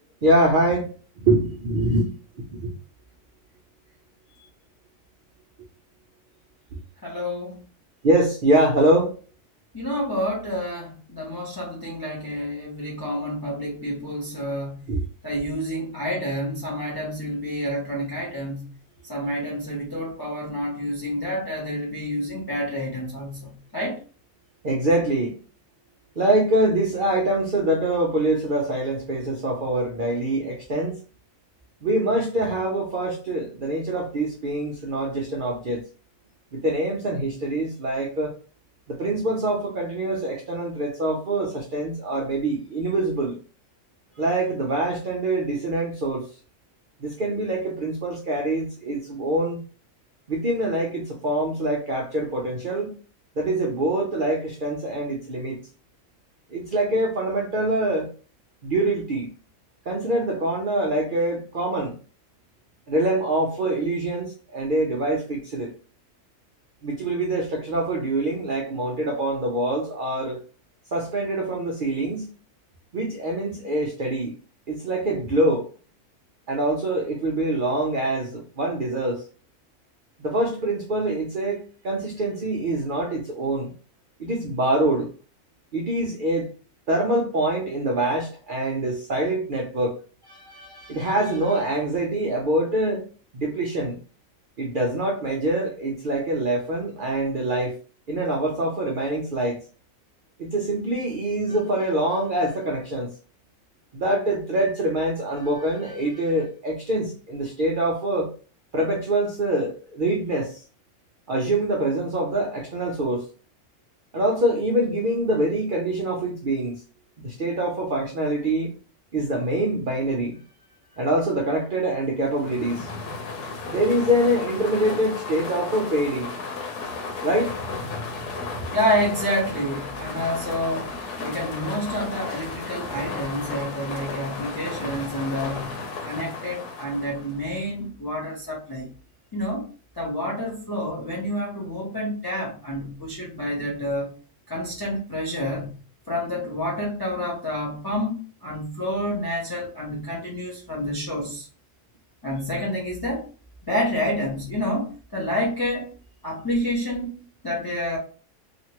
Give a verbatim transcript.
Yeah, hi. Hello. Yes, yeah, hello. You know about uh, the most of the thing like uh, every common public people's uh, the using items. Some items will be electronic items. Some items uh, without power not using that uh, they will be using battery items also. Right? Exactly. Like uh, these items that uh, pollutes the silent spaces of our daily extents. We must have uh, first uh, the nature of these beings, not just an objects, with the names and histories like uh, the principles of continuous external threats of uh, sustenance are maybe invisible, like the vast and uh, dissonant source. This can be like a principles carries its own within uh, like its forms like captured potential that is uh, both like strengths and its limits. It's like a fundamental uh, duality. Consider the corner like a common realm of uh, illusions and a device fixed, which will be the structure of a dueling like mounted upon the walls or suspended from the ceilings, which emits a steady. It's like a glow, and also it will be long as one deserves. The first principle, it's a consistency is not its own. It is borrowed. It is a thermal point in the vast and silent network. It has no anxiety about uh, depletion. It does not measure. It's like a lesson and life in an hours of remaining slides. It simply is for a long as the connections. That threads remains unbroken. It uh, extends in the state of uh, perpetual uh, readiness, assuming the presence of the external source, and also even giving the very condition of its beings. The state of a functionality is the main binary, and also the connected and capabilities. There is an intermediate state of a fading, right? Yeah, exactly. And also, like uh, most of the electrical items have the like applications and are connected and that main water supply. You know, the water flow when you have to open tap and push it by that uh, constant pressure from that water tower of the pump and flow natural and continues from the shores. And second thing is the battery items. You know, the like uh, application that. Uh,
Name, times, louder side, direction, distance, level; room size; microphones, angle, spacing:
voice 1, 0.2-0.9 1.2-2.1 2.5-2.7 8.0-9.1 14.9-15.0 24.6-25.4 26.2-31.0 31.8-35.8 36.5-38.4 38.9-43.4 44.2-46.3 47.0-49.6 50.3-52.9 53.4-55.6 56.5-58.1 58.6-59.3 59.9-61.9 62.9-65.7 66.8-70.4 70.9-72.3 72.9-74.4 74.7-75.7 76.5-79.2 80.2-83.7 84.2-85.1 85.7-86.5 86.9-90.0 90.2-93.1 93.3-94.0 94.6-97.8 98.1-99.6 100.4-103.1 103.9-108.3 108.7-110.6 111.3-113.3 114.1-116.8 117.2-118.7 119.1-120.4 121.0-122.9 123.7-126.3 127.2-127.6, right 1 dB, 75° right, 0.4 m, -24 dB
voice 2, 7.0-7.6 9.7-14.9 15.2-18.7 19.0-24.0 128.7-130.9 131.2-135.7 136.0-138.9 139.3-144.1 144.5-145.7 146.1-151.5 152.2-153.3 153.6-156.0 156.2-158.0, equal, 30° left, 0.4 m, -28 dB
sound 1, 122.2-137.7, left 4 dB, 85° left, 1.4 m, -34 dB
2.9 x 2.5 x 2.9 m
omnidirectional pair, 1.6 m